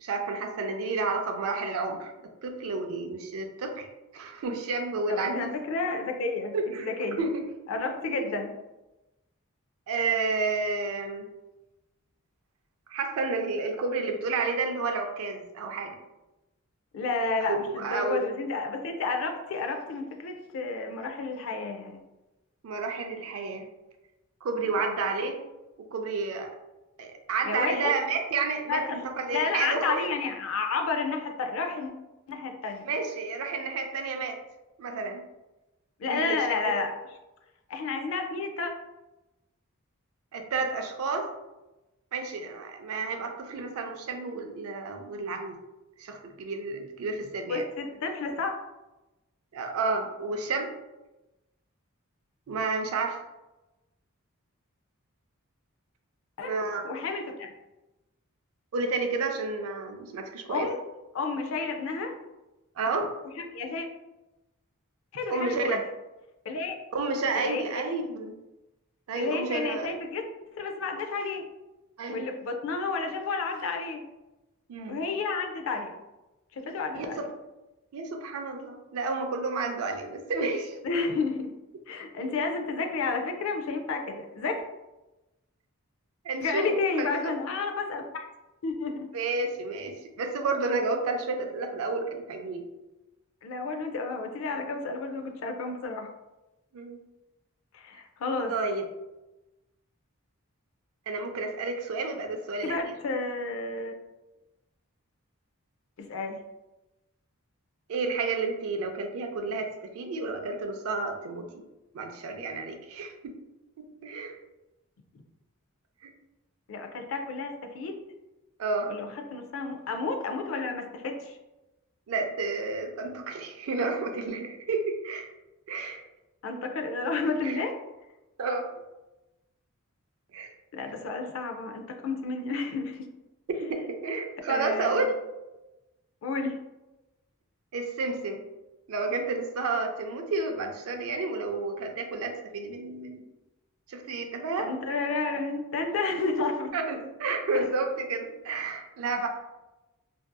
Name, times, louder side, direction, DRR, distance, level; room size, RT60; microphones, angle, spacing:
voice 1, 0.0-2.1 2.4-3.9 4.1-5.6 6.5-7.4 8.1-8.2 9.9-11.3 12.9-16.0 17.4-18.2 22.6-23.7 24.4-25.4 25.8-26.5 27.0-30.1 32.8-34.4 34.8-35.2 36.0-36.6 40.3-41.3 42.1-45.6 46.0-47.6 49.5-50.7 52.5-53.2 56.4-56.9 58.7-60.7 62.8-63.1 65.3-65.8 66.9-68.4 69.1-69.9 72.0-72.3 74.7-75.0 76.9-77.3 77.9-81.1 82.2-82.3 86.2-87.1 89.1-92.6 96.7-97.0 98.5-98.8 101.1-102.9 107.9-111.5 111.9-113.3 114.0-114.4 116.0-116.1 118.6-118.9 122.1-125.3 125.7-126.0 127.4-127.6 128.4-128.7 130.3-130.5 133.7-135.2 137.7-138.4 138.9-143.3 143.9-144.7 146.7-149.3, right 3 dB, 75° right, 4 dB, 0.4 m, -31 dB
voice 2, 5.1-6.5 6.8-7.3 7.7-8.5 16.9-22.0 24.6-24.8 27.4-28.0 28.7-28.9 29.3-31.9 32.3-32.9 36.0-36.9 37.7-38.7 47.5-48.5 56.4-56.6 56.8-57.5 60.5-60.8 61.1-62.1 63.4-63.9 65.1-65.8 66.5-66.8 67.3-67.8 69.2-70.2 70.5-71.5 72.1-74.0 74.9-76.0 76.5-77.3 80.8-81.5 81.9-84.6 86.4-88.2 88.6-89.1 93.4-96.1 97.7-98.5 102.6-103.9 106.0-106.4 116.7-117.9 118.9-121.4 126.4-127.7 130.7-133.1 134.5-135.1 136.2-136.6 144.6-146.7, left 4 dB, 65° left, 4 dB, 0.4 m, -31 dB
2.6 x 2.4 x 2.2 m, 1.0 s
head